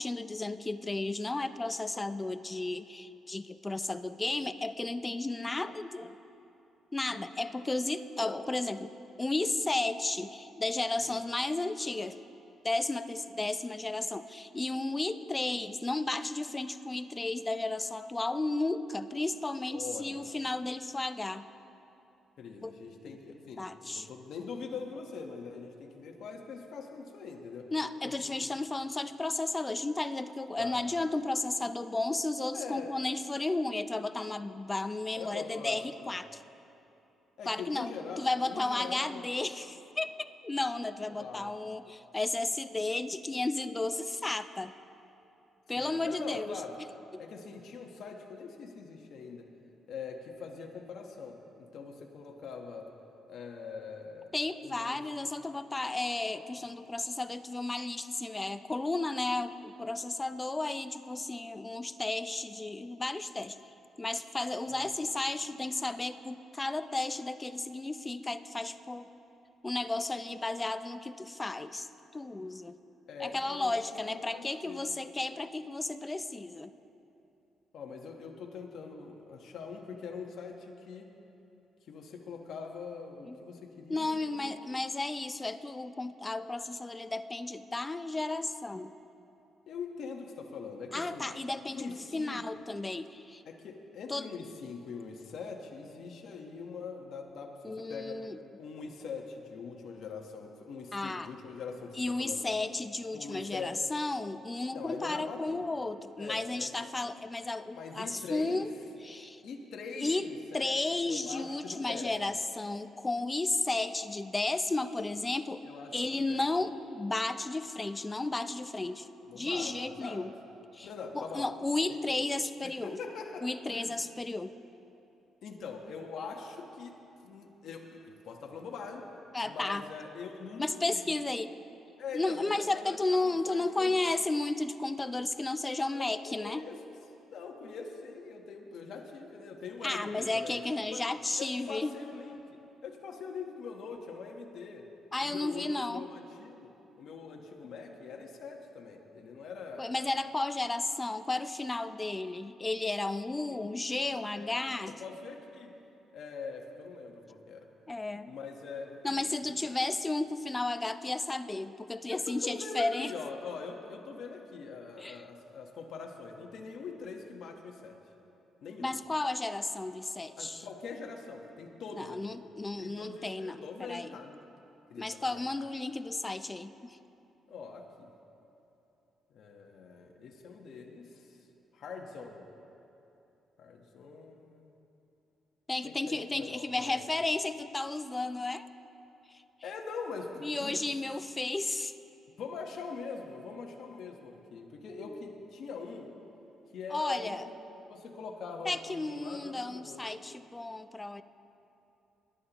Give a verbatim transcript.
dizendo que três não é processador de, de processador gamer, é porque não entende nada de, nada. É porque os, por exemplo, um i sete das gerações mais antigas, décima, décima geração, e um i três não bate de frente com o i três da geração atual nunca, principalmente Olha. se o final dele for H. Cris, a gente tem que, enfim, bate. Não tô nem duvidando de você, mas a gente tem que ver qual é a especificação disso aí, entendeu? Não, eu tô te estamos falando só de processador. A gente não tá dizendo porque ah. não adianta um processador bom se os outros é. componentes forem ruins. Aí tu vai botar uma, uma memória D D R quatro. É claro que, que não. Geral, tu vai botar um H D. Não, né? Tu vai botar um S S D de quinhentos e doze SATA. Pelo amor de Deus. Claro. É que assim, tinha um site que eu nem sei se existe ainda, é, que fazia comparação. Então você colocava... É... Tem vários, é só tu botar é, questão do processador e tu vê uma lista, assim, é, coluna, né, o processador, aí tipo assim, uns testes, de vários testes. Mas fazer, usar esses sites, tu tem que saber o que cada teste daquele significa, aí tu faz tipo um negócio ali baseado no que tu faz, tu usa. É, é aquela lógica, né, pra que que você quer e pra que que você precisa. Ó, mas eu, eu tô tentando achar um, porque era um site que... que você colocava o que você queria. Não, amigo, mas, mas é isso. É tu, o, o processador ele depende da geração. Eu entendo o que você está falando. É que ah, tá. E depende do final também. É que entre Todo... o i cinco e o i sete existe aí uma... Dá, dá pra você hum... pega um i sete de última geração, um i cinco ah, de última geração. E o i sete de última um geração, um não, não compara com o outro. É. Mas a gente está falando... Mas a, o mas assunto... i três, i três de última geração com i sete de décima, por exemplo, ele não bate de frente, não bate de frente, de jeito nenhum. Não, o i três é superior, o i três é superior. Então, eu acho que, eu posso estar falando bobagem, ah, tá. mas, eu não... mas pesquisa aí. É, não, mas é porque tu não, tu não conhece muito de computadores que não sejam Mac, né? Não, conheço sim, eu, tenho, eu já tive. Ah, mas é que eu já tive. Eu te passei o link do meu Note, é um A M D. Ah, eu não vi não. O meu antigo Mac era i sete também. Ele não era. Mas era qual geração? Qual era o final dele? Ele era um U, um G, um H? Eu posso ver aqui. É, eu não lembro qual que era. É. Mas é. Não, mas se tu tivesse um com final H, tu ia saber, porque tu ia sentir a diferença. Aqui, ó, ó, eu, eu tô vendo aqui a, a, as, as comparações. Não tem nenhum i três que bate o i sete. Nenhum. Mas qual a geração do i sete? Qualquer geração, tem todos. Não, não, não, não tem, não. Peraí. Mas qual, manda o link do site aí. Ó, aqui. É, esse é um deles. Hardzone. Hardzone. Tem que, tem que, tem que ver a referência que tu tá usando, né? É, não, mas... E hoje meu Face. Vamos achar o mesmo, vamos achar o mesmo aqui. Porque eu que tinha um que era... Olha... Você colocava... Tecmundo é um site bom para olhar.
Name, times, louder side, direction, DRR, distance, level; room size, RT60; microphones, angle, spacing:
voice 1, 0.0-6.2 6.9-8.9 9.2-12.2 12.6-21.5 22.6-22.8 23.6-24.1 27.7-36.4 37.5-37.9 38.2-44.7 45.7-46.6 54.3-63.6 64.0-69.1 69.6-71.9 72.1-72.8 73.2-76.7 83.3-83.4 83.9-88.9 90.9-93.4 94.1-94.3 97.6-98.4 100.9-101.3 102.0-108.7 109.0-109.4 110.0-110.3 110.5-115.6 115.9-119.1 119.3-120.3 120.7-120.9 121.1-123.0 123.4-124.5 129.3-129.8 130.6-131.5 132.1-136.6 139.8-141.9 145.1-146.1 149.8-154.9 157.9-158.3 159.0-163.1 165.0-165.2 168.8-170.6 171.9-174.1 175.0-177.0 185.7-188.7 190.4-191.9 194.9-195.2 196.9-197.4 198.6-201.2, left 2 dB, 20° left, 11 dB, 0.5 m, -33 dB
voice 2, 19.7-20.3 22.4-27.7 28.1-28.5 30.6-30.8 32.5-33.0 35.2-35.8 37.4-38.2 38.5-39.2 41.1-41.5 45.8-46.7 47.2-49.5 49.9-52.9 53.3-54.3 54.6-55.0 56.5-56.6 64.7-64.9 73.1-73.8 74.1-75.0 77.7-81.1 81.9-84.5 89.7-91.3 91.7-92.4 93.4-98.3 98.6-102.4 103.1-103.7 104.7-105.6 106.2-106.8 107.7-108.6 109.4-110.7 111.0-112.2 115.6-116.5 119.2-120.3 120.8-121.5 121.9-122.2 122.6-123.9 125.4-129.1 129.4-131.2 132.0-133.9 135.9-136.8 137.3-140.6 140.9-141.0 141.4-142.4 142.8-144.9 145.2-150.0 153.5-153.6 154.0-155.7 156.1-157.7 158.3-159.3 162.1-168.0 168.6-168.9 170.4-172.4 172.8-174.4 174.9-175.7 177.5-178.1 179.3-181.4 181.7-182.5 183.6-184.7 185.8-187.0 189.6-190.8 192.4-196.1 196.7-197.5 197.9-200.0, left 5 dB, 70° left, 2 dB, 1.2 m, -43 dB
21.5 x 11.5 x 3.0 m, 2.9 s
cardioid pair, 90°, 0 cm